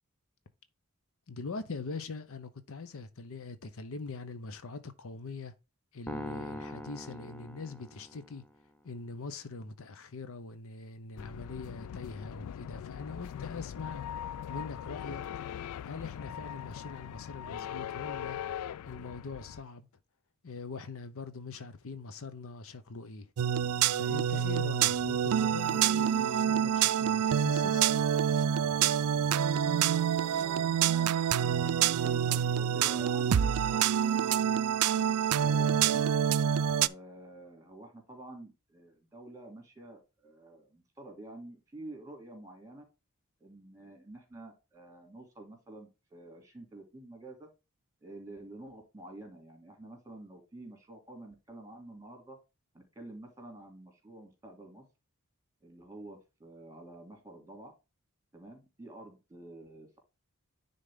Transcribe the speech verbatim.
دلوقتي يا باشا أنا كنت عايزك أكل- تكلمني عن المشروعات القومية ال- الحديثة، لأن الناس بتشتكي إن مصر متأخرة وإن إن العملية تايهة وكده، فأنا قلت أسمع منك رأيك. هل إحنا فعلا ماشيين على المسار المظبوط ولا الموضوع صعب؟ آه، وإحنا برضو مش عارفين مسارنا شكله إيه. فأنت إيه رأيك؟ برضو ممكن تشرح الموضوع ده بشكل متخصص. آه، هو احنا طبعا آه، دولة ماشية، آه، مفترض يعني في رؤية معينة ان ان احنا آه، نوصل مثلا في عشرين ثلاثين مجازا آه، ل- لنقط معينة. يعني احنا مثلا لو في مشروع قومي هنتكلم عنه النهاردة، هنتكلم مثلا عن مشروع مستقبل مصر اللي هو في على محور الضبعة. تمام، دي ارض آه،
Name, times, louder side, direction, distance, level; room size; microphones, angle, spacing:
voice 1, 1.3-5.5 5.9-8.4 8.8-15.2 15.8-18.4 18.8-19.9 20.4-23.3 24.0-27.9, left 4 dB, 65° left, 0.7 m, -43 dB
sound 1, 6.1-8.5, left 1 dB, 5° left, 0.5 m, -42 dB
sound 2, 11.2-19.6, left 9 dB, 90° left, 0.3 m, -41 dB
sound 3, 23.4-36.9, right 8 dB, 80° right, 0.4 m, -27 dB
voice 2, 30.3-34.6 35.4-36.0 36.8-42.8 43.4-47.5 48.0-52.4 52.9-54.8 55.6-57.7 58.3-60.0, right 1 dB, 15° right, 2.7 m, -49 dB
10.0 x 4.0 x 3.6 m
head